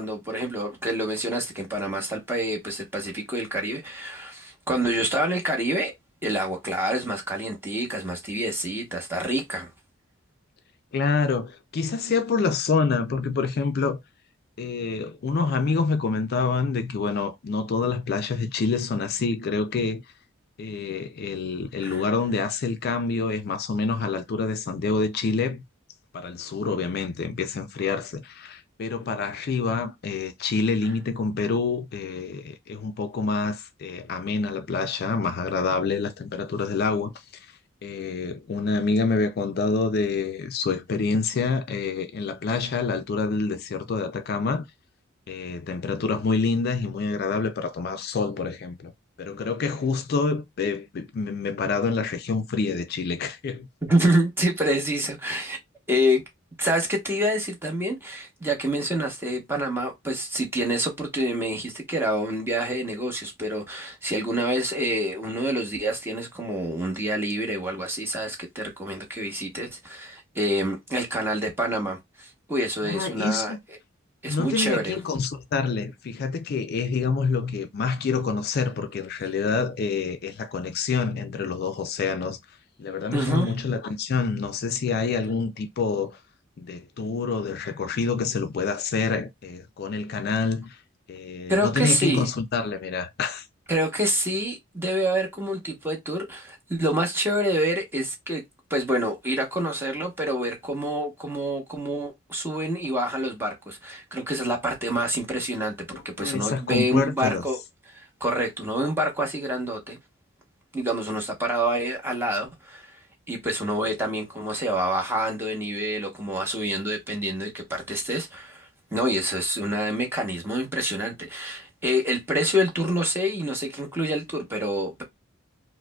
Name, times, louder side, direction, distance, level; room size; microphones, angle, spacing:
voice 1, 0.0-5.9 6.2-9.7 21.8-22.0 53.8-55.6 55.9-56.2 56.6-73.6 74.2-75.0 83.1-83.5 91.5-92.3 93.7-98.4 98.7-105.7 106.0-107.6 107.9-110.0 110.7-112.9 113.3-125.0, equal, 10° right, 0.9 m, -27 dB
voice 2, 10.9-14.0 14.6-20.0 20.6-25.6 26.1-37.5 37.8-44.6 45.3-48.9 49.2-53.7 72.8-73.6 74.3-82.4 82.8-86.2 86.6-90.8 91.1-93.5 105.9-107.4 114.5-114.6, left 4 dB, 50° left, 0.4 m, -27 dB
4.7 x 2.1 x 2.2 m
head